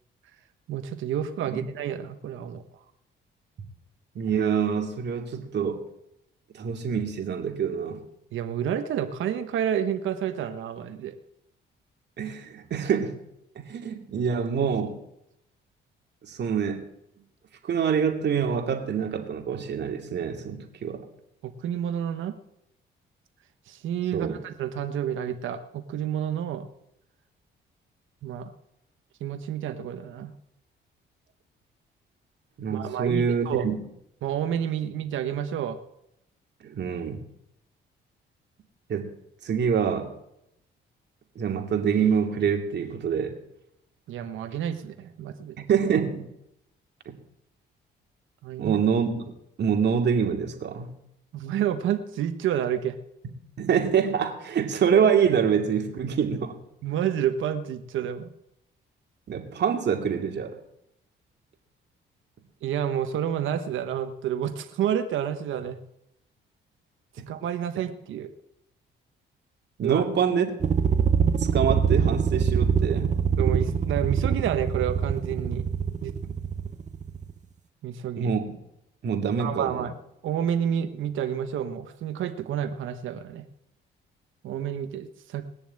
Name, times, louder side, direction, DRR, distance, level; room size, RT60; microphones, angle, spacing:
voice 1, 0.7-2.6 8.3-11.2 14.6-14.7 21.4-22.3 23.7-26.7 28.2-28.5 29.2-30.3 32.7-33.7 34.2-35.8 44.1-45.6 48.4-48.8 51.3-53.0 56.8-58.3 62.6-65.8 67.3-68.3 69.8-70.1 73.4-75.6 76.0-76.1 77.8-78.3 79.4-79.9 80.2-83.4 84.4-85.5, right 9 dB, 80° right, 8 dB, 1.2 m, -29 dB
voice 2, 4.1-5.8 6.5-8.0 12.2-13.2 13.6-15.0 16.2-16.8 17.6-21.0 24.1-24.4 32.6-33.8 36.6-37.2 38.9-39.1 39.4-40.1 41.4-43.4 45.6-46.3 47.1-47.2 48.6-49.2 49.6-50.9 53.6-56.6 59.3-60.5 67.2-67.3 69.8-70.5 71.4-73.2 78.2-78.6 79.0-79.9, right 7 dB, 60° right, 4 dB, 2.6 m, -26 dB
sound 1, 70.6-77.3, right 7 dB, 35° right, 0.9 m, -24 dB
20.0 x 7.1 x 8.8 m, 0.81 s
cardioid pair, 90°, 20 cm